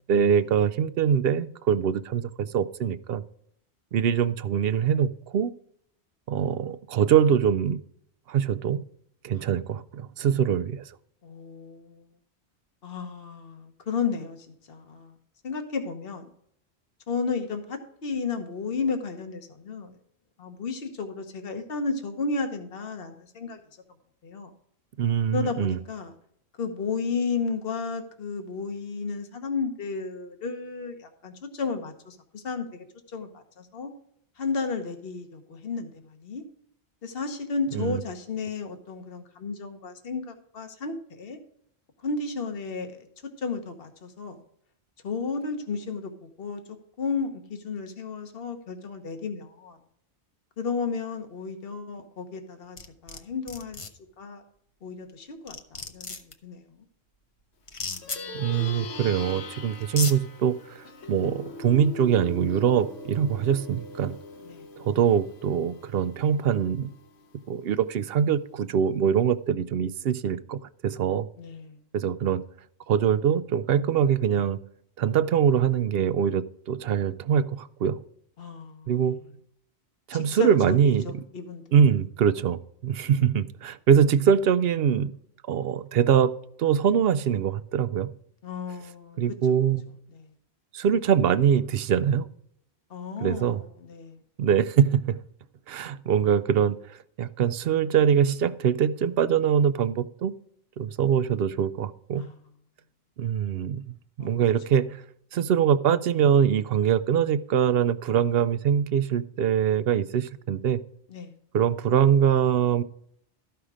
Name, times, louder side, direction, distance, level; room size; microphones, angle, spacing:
voice 1, 0.1-3.2 3.9-5.5 6.3-7.8 8.3-8.8 9.2-11.0 25.0-25.8 37.7-38.0 58.3-64.2 64.8-66.9 67.5-71.3 71.9-72.4 72.9-74.6 75.0-78.0 78.9-79.2 80.1-81.2 81.7-85.1 85.5-86.3 86.6-88.1 89.2-89.8 90.7-92.3 93.2-93.6 94.4-95.2 95.7-100.3 100.8-102.2 103.2-105.0 105.3-110.8 111.5-112.8, right 8 dB, 65° right, 0.8 m, -23 dB
voice 2, 11.2-12.1 12.8-15.1 15.4-16.3 17.1-20.0 20.4-23.6 24.2-24.5 25.3-26.1 26.6-32.8 33.1-33.9 34.4-36.4 37.0-41.4 42.0-42.9 43.2-44.4 45.0-49.8 50.6-52.8 53.0-53.9 54.2-54.4 54.8-56.8 57.8-58.5 64.4-64.7 71.4-71.8 78.4-79.1 80.1-81.6 88.4-89.2 90.1-90.3 92.9-94.2 102.1-102.3 104.2-104.3 111.1-111.3, left 4 dB, 60° left, 1.3 m, -33 dB
sound 1, 52.8-53.2 53.5-53.9 55.1-55.2 55.5-56.3 57.7-58.2 59.3-59.4 59.8-60.1, left 4 dB, 30° left, 0.8 m, -33 dB
Plucked string instrument, 57.9-67.6, left 2 dB, 75° left, 1.3 m, -41 dB
13.0 x 5.8 x 4.9 m
omnidirectional pair, 1.1 m